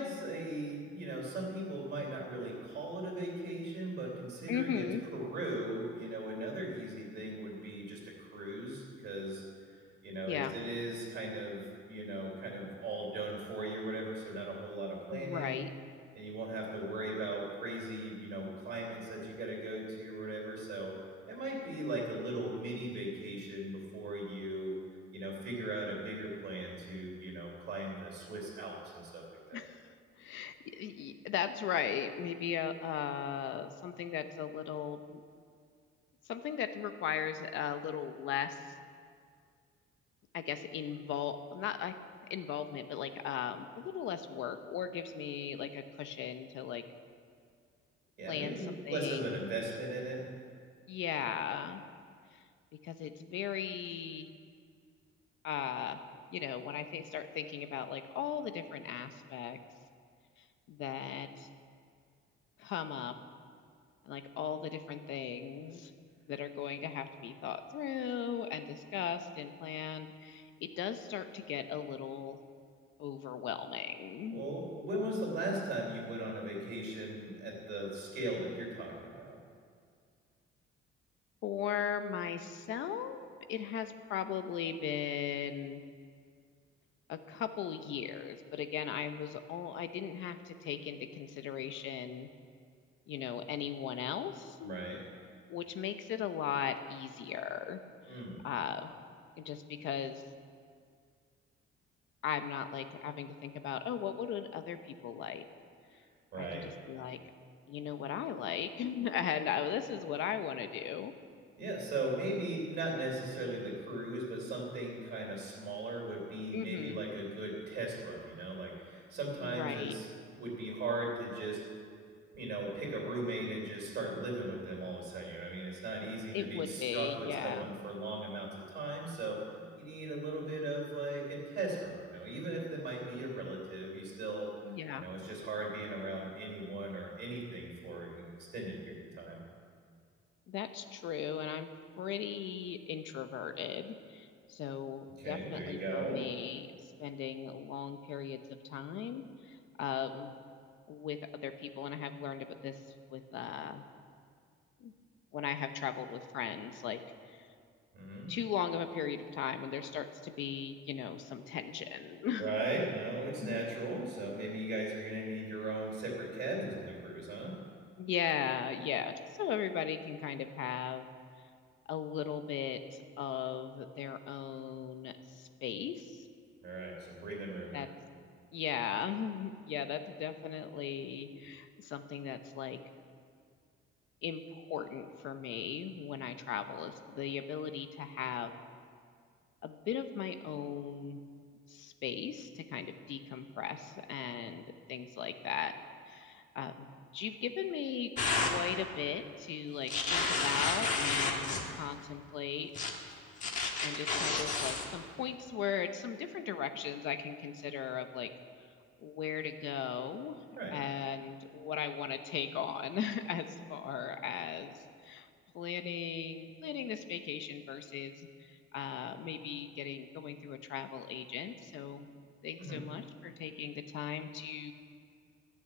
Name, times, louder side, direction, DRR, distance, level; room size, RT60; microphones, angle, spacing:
voice 1, 0.0-4.9 5.1-15.6 16.1-20.9 21.3-24.7 25.1-29.6 48.2-50.2 74.3-79.4 94.6-95.0 98.0-98.4 106.3-106.6 111.6-120.1 120.3-121.6 122.3-129.4 129.8-134.5 134.9-139.4 145.2-146.2 157.9-158.3 162.4-167.6 176.6-177.8 210.6-210.8 222.6-222.8, right 2 dB, 50° right, 0 dB, 3.1 m, -38 dB
voice 2, 4.5-5.0 10.3-10.5 15.1-15.7 29.5-29.8 30.2-35.2 36.2-38.6 40.3-41.9 42.3-46.8 48.3-49.4 50.9-51.8 52.8-54.3 55.4-56.0 56.3-59.6 60.7-61.5 62.6-63.1 64.0-65.9 66.3-72.4 73.0-74.5 81.4-83.2 83.5-85.8 87.1-92.3 93.1-94.7 95.5-97.8 98.1-98.9 99.4-100.2 102.2-105.4 106.4-107.2 107.7-111.1 116.5-117.0 119.4-119.9 126.3-127.7 134.6-135.1 140.5-141.7 142.0-150.3 150.9-152.8 153.1-153.8 154.8-154.9 155.3-157.0 157.3-157.5 158.3-162.5 163.4-163.7 168.0-171.1 171.9-176.3 177.7-177.9 178.5-182.8 184.2-188.5 189.6-191.2 191.7-194.6 194.9-195.7 196.1-196.9 197.1-198.1 198.4-202.7 203.8-208.3 209.0-210.4 210.7-215.3 215.5-222.1 222.4-224.7, left 9 dB, 65° left, 10 dB, 0.8 m, -38 dB
sound 1, 198.2-198.5 199.9-201.7 202.7-202.9 203.4-204.9, left 4 dB, 40° left, 1.4 m, -31 dB
13.5 x 7.2 x 8.7 m, 2.1 s
cardioid pair, 180°, 21 cm